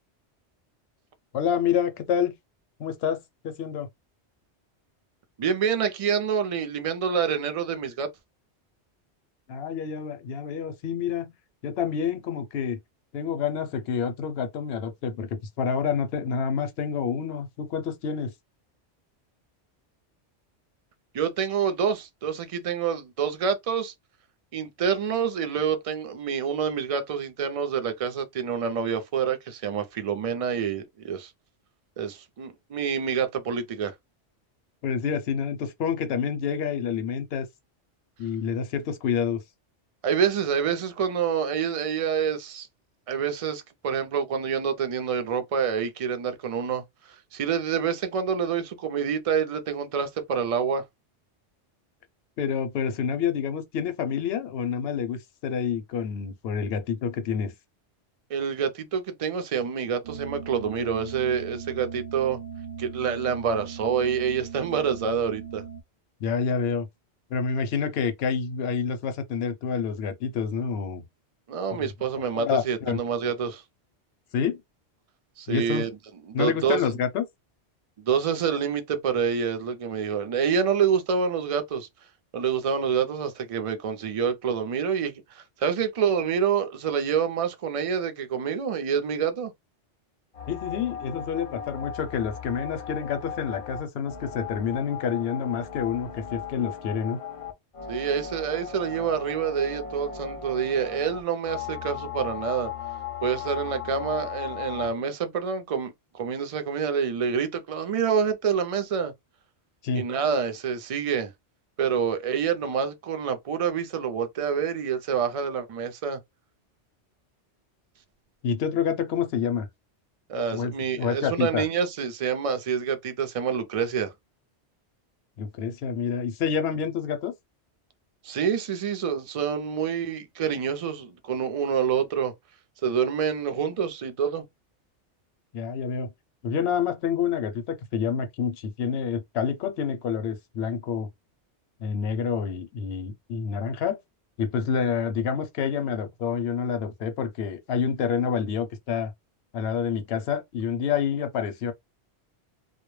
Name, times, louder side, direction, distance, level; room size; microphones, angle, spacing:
voice 1, 1.3-2.3 2.8-3.9 9.5-11.3 11.6-12.8 13.1-18.3 34.8-37.5 38.2-39.4 52.4-57.5 66.2-66.9 67.3-71.0 72.3-73.0 74.3-74.6 75.5-75.8 76.3-77.2 90.5-97.2 109.8-110.1 118.4-119.7 120.5-121.6 125.4-127.3 135.5-136.1 136.4-141.1 141.8-144.0 144.4-149.1 149.5-151.7, left 7 dB, 65° left, 0.8 m, -28 dB
voice 2, 5.4-8.1 21.1-23.9 24.5-31.3 32.0-33.9 40.0-42.7 43.1-46.8 47.1-50.8 58.3-62.4 62.8-65.6 71.5-73.6 75.4-75.9 76.3-76.8 78.0-81.9 82.3-89.5 97.9-102.7 103.2-109.1 109.9-111.3 111.8-116.2 120.3-124.1 128.2-132.3 132.8-134.4, right 7 dB, 60° right, 0.3 m, -27 dB
sound 1, 60.0-65.8, right 7 dB, 40° right, 0.7 m, -39 dB
sound 2, 90.3-104.9, left 8 dB, 50° left, 0.4 m, -37 dB
2.2 x 2.1 x 3.0 m
omnidirectional pair, 1.2 m